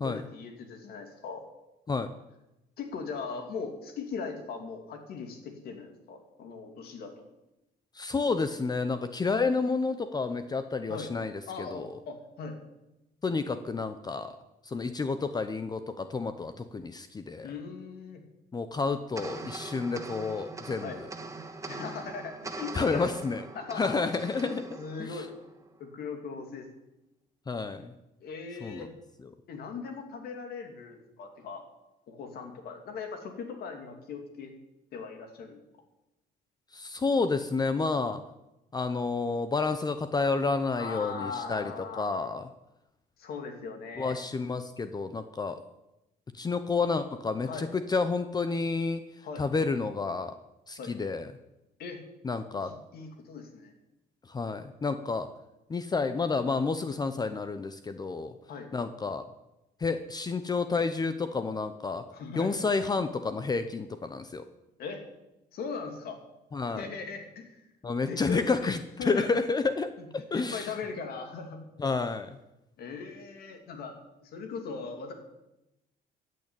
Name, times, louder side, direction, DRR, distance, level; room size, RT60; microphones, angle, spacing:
voice 1, 0.0-1.4 2.8-7.3 10.9-11.1 11.5-12.6 17.4-18.2 20.8-21.0 21.7-23.2 23.5-25.3 25.8-26.7 28.2-28.9 29.5-31.6 32.1-34.5 34.9-35.6 40.8-42.1 43.2-44.2 47.4-47.7 49.2-49.4 50.8-50.9 51.8-52.0 52.6-53.7 58.5-58.7 62.1-62.5 64.8-65.0 65.5-66.2 66.8-67.6 68.1-68.7 69.0-69.3 70.0-70.1 70.3-71.6 72.8-74.0 74.2-75.1, left 5 dB, 65° left, 5 dB, 2.7 m, -39 dB
voice 2, 7.9-11.3 11.7-11.9 13.2-14.3 14.6-17.5 18.5-20.9 22.7-23.4 23.8-24.6 25.0-25.2 27.5-27.9 28.6-28.9 36.7-38.2 38.7-41.7 42.0-42.5 44.0-45.6 46.3-49.0 49.4-50.3 50.7-51.3 52.2-52.7 54.3-55.3 55.7-58.3 58.7-59.2 59.8-62.0 62.4-64.4 66.5-66.8 67.8-69.9 70.3-70.7 71.8-72.4, left 4 dB, 25° left, 10 dB, 0.7 m, -30 dB
fluorescent lights shutting down, 19.2-25.8, right 3 dB, 20° right, 1.4 m, -42 dB
14.0 x 6.6 x 8.8 m, 0.94 s
cardioid pair, 110°, 17 cm